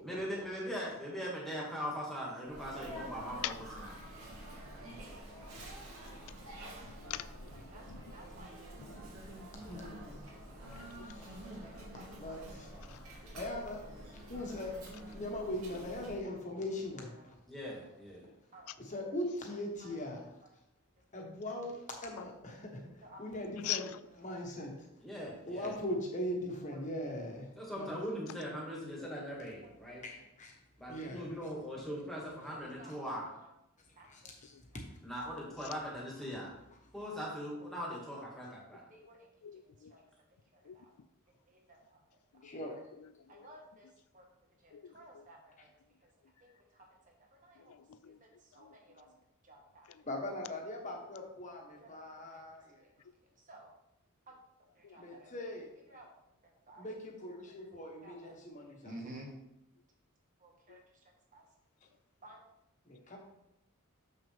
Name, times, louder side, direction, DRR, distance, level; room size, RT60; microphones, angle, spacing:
voice 1, 0.0-3.5 17.5-18.2 25.0-25.7 27.6-30.0 30.8-33.3 35.0-36.5 36.9-38.8, equal, ahead, -4 dB, 2.0 m, -40 dB
Sneeze, 2.4-16.2, right 1 dB, 80° right, 2.4 m, -48 dB
voice 2, 4.5-4.9 5.8-6.9 7.2-7.3 7.7-8.8 9.8-10.4 10.7-11.0 12.0-12.6 13.2-13.3 14.0-14.1 16.2-16.3 17.8-17.9 18.5-18.7 19.8-20.0 22.1-22.2 22.7-23.7 29.6-30.0 32.5-33.5 34.0-34.3 38.1-38.3 38.9-39.2 39.9-40.0 40.5-40.9 41.5-42.0 43.3-43.9 44.1-44.2 44.6-45.8 46.4-46.9 47.4-47.7 48.4-49.1 49.4-49.9 51.8-51.9 52.3-52.4 53.5-53.7 54.3-54.4 54.7-55.3 55.9-56.1 56.7-56.9 58.0-58.3 58.8-59.3 60.4-60.8 61.3-61.4 62.2-62.4, right 1 dB, 35° right, 0 dB, 1.5 m, -55 dB
voice 3, 6.8-8.2 8.7-9.0 9.7-10.2 10.7-11.2 12.8-13.3 18.2-18.3 18.7-18.8 22.2-22.3 23.6-24.0 28.3-28.4 34.5-34.6 39.4-40.0 40.6-41.1 42.3-43.6 44.7-45.3 47.6-49.0 49.8-50.0 54.8-55.1 57.5-57.6 60.7-60.8, left 12 dB, 85° left, 15 dB, 0.4 m, -45 dB
voice 4, 9.7-10.2 11.0-11.4 12.2-12.8 13.3-13.8 14.3-14.7 15.1-17.3 18.8-20.3 21.1-23.9 24.2-24.7 25.5-27.5 27.7-27.9 30.0-30.6 30.9-31.3 34.0-34.5 42.4-42.7 45.6-45.7 50.1-52.8 55.0-55.7 56.8-58.9 62.9-63.2, left 1 dB, 35° left, 1 dB, 1.4 m, -40 dB
6.9 x 6.3 x 3.5 m, 0.84 s
head